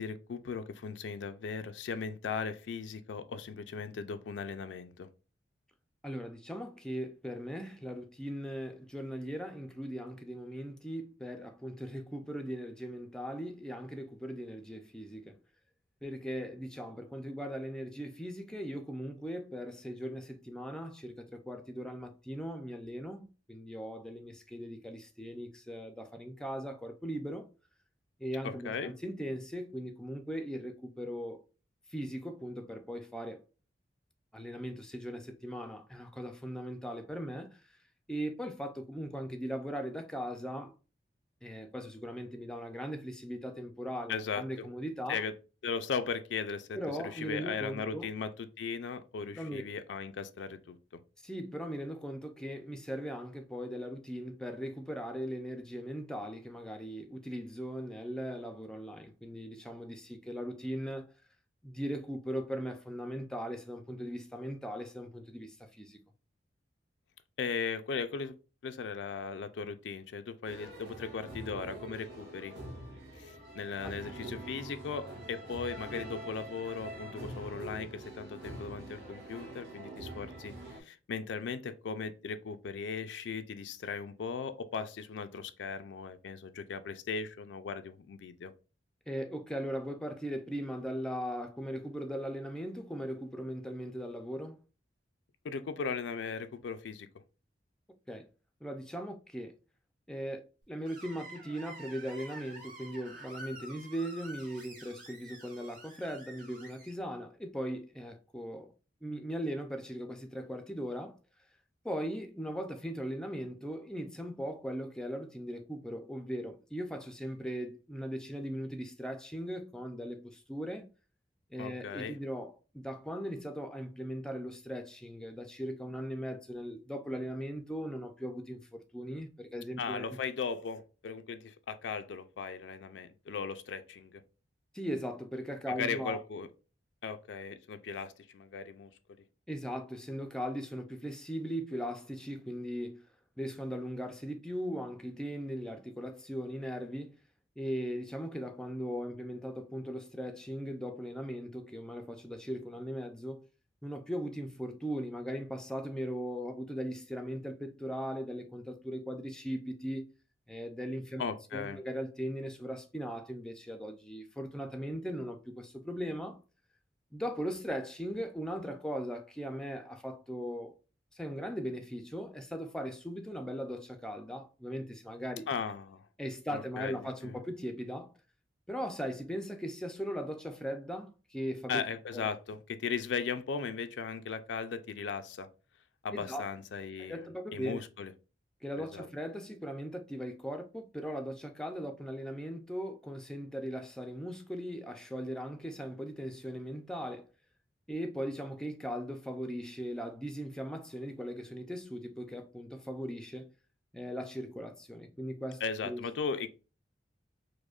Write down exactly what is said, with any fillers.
di recupero che funzioni davvero, sia mentale, fisico o semplicemente dopo un allenamento? Allora, diciamo che per me la routine giornaliera include anche dei momenti per appunto il recupero di energie mentali e anche recupero di energie fisiche. Perché diciamo, per quanto riguarda le energie fisiche, io comunque per sei giorni a settimana, circa tre quarti d'ora al mattino, mi alleno, quindi ho delle mie schede di calisthenics eh, da fare in casa, a corpo libero, e anche Okay, abbastanza intense, quindi comunque il recupero fisico, appunto, per poi fare allenamento sei giorni a settimana è una cosa fondamentale per me. E poi il fatto comunque anche di lavorare da casa, ehm, questo sicuramente mi dà una grande flessibilità temporale, una grande esatto. Sì, comodità, che te lo stavo per chiedere se tu se però mi riuscivi rendo era una conto routine mattutina o però mi riuscivi a incastrare tutto. sì, però mi rendo conto che mi serve anche poi della routine per recuperare le energie mentali che magari utilizzo nel lavoro online. Quindi diciamo di sì che la routine di recupero per me è fondamentale, sia da un punto di vista mentale, sia da un punto di vista fisico. E quale quale quale sarà la la tua routine? Cioè tu fai le dopo tre quarti d'ora come recuperi? Nel nell'esercizio fisico e poi magari dopo lavoro, appunto questo lavoro online che stai tanto tempo davanti al computer, quindi ti sforzi mentalmente, come ti recuperi? Esci, ti distrai un po' o passi su un altro schermo e che ne so, giochi alla PlayStation o guardi un un video? Ehm, okay, allora vuoi partire prima dalla come recupero dall'allenamento o come recupero mentalmente dal lavoro? Recupero allename recupero fisico. Okay, allora diciamo che, ehm, la mia routine mattutina prevede allenamento, quindi io banalmente mi sveglio, mi rinfresco il viso con dell'acqua fredda, mi bevo una tisana e poi, ecco, mi mi alleno per circa questi tre quarti d'ora. Poi, una volta finito l'allenamento, inizia un po' quello che è la routine di recupero, ovvero io faccio sempre una decina di minuti di stretching con delle posture, ehm, e ti Okay, dirò, da quando ho iniziato a implementare lo stretching, da circa un anno e mezzo nel dopo l'allenamento, non ho più avuto infortuni, perché ad ah, esempio lo fai dopo, per comunque ti f a caldo lo fai l'allenamen lo lo stretching. sì, esatto, perché a Magari caldo ha qualcu ah okay, sono più elastici magari i muscoli. esatto, essendo caldi sono più flessibili, più elastici, quindi riescono ad allungarsi di più, anche i tendini, le articolazioni, i nervi. E diciamo che da quando ho implementato appunto lo stretching dopo allenamento, che ormai lo faccio da circa un anno e mezzo, non ho più avuto infortuni. Magari in passato mi ero ho avuto degli stiramenti al pettorale, delle contratture ai quadricipiti, ehm, delle infiammazioni Okay. magari al tendine sovraspinato, invece ad oggi fortunatamente non ho più questo problema. Dopo lo stretching, un'altra cosa che a me ha fatto, sai, un grande beneficio, è stato fare subito una bella doccia calda. Ovviamente se magari Ah, è estate, magari okay, la faccio un po' sì. più tiepida, però sai, si pensa che sia solo la doccia fredda che fa bene Eh, al ecco, corpo. esatto, che ti risveglia un po', ma invece anche la calda ti rilassa Esatto, abbastanza hai i detto proprio i bene, muscoli. che la doccia Esatto. fredda sicuramente attiva il corpo, però la doccia calda dopo un allenamento consente a rilassare i muscoli, a sciogliere anche, sai, un po' di tensione mentale. E poi diciamo che il caldo favorisce la disinfiammazione di quelli che sono i tessuti, poiché appunto favorisce, ehm, la circolazione. Quindi questo Esatto, ma tu i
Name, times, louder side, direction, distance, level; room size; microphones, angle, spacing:
voice 1, 0.0-5.1 28.4-28.9 44.1-44.7 45.1-45.3 45.6-51.0 67.4-68.3 68.6-72.5 73.2-80.5 80.8-88.5 95.4-97.2 121.6-122.2 129.8-134.2 135.7-136.5 137.0-138.9 161.2-161.8 175.5-176.1 176.5-177.4 181.7-185.5 186.0-188.1 188.8-189.1 205.6-206.5, left 5 dB, 75° left, 0.4 m, -37 dB
voice 2, 6.0-15.3 16.0-23.2 23.5-27.5 28.2-31.4 31.9-33.4 34.3-37.6 38.1-40.7 41.4-45.2 46.7-48.1 49.4-49.7 51.2-61.1 61.6-66.0 73.8-73.9 89.1-94.6 98.1-98.3 98.6-99.5 100.1-100.4 100.7-108.7 109.0-111.2 111.8-120.9 121.5-130.2 134.7-136.2 139.5-143.1 143.4-147.2 147.6-153.5 153.8-160.1 160.5-161.3 161.5-166.4 167.1-170.7 171.1-175.5 176.2-178.1 178.7-181.8 182.1-182.3 186.1-186.5 187.0-187.8 188.6-197.2 197.9-203.5 203.9-206.0, equal, 5° left, 0.4 m, -39 dB
sound 1, 70.4-80.8, right 1 dB, 75° right, 1.4 m, -45 dB
Screech, 100.8-106.9, right 1 dB, 50° right, 1.5 m, -49 dB
4.8 x 2.1 x 2.3 m
head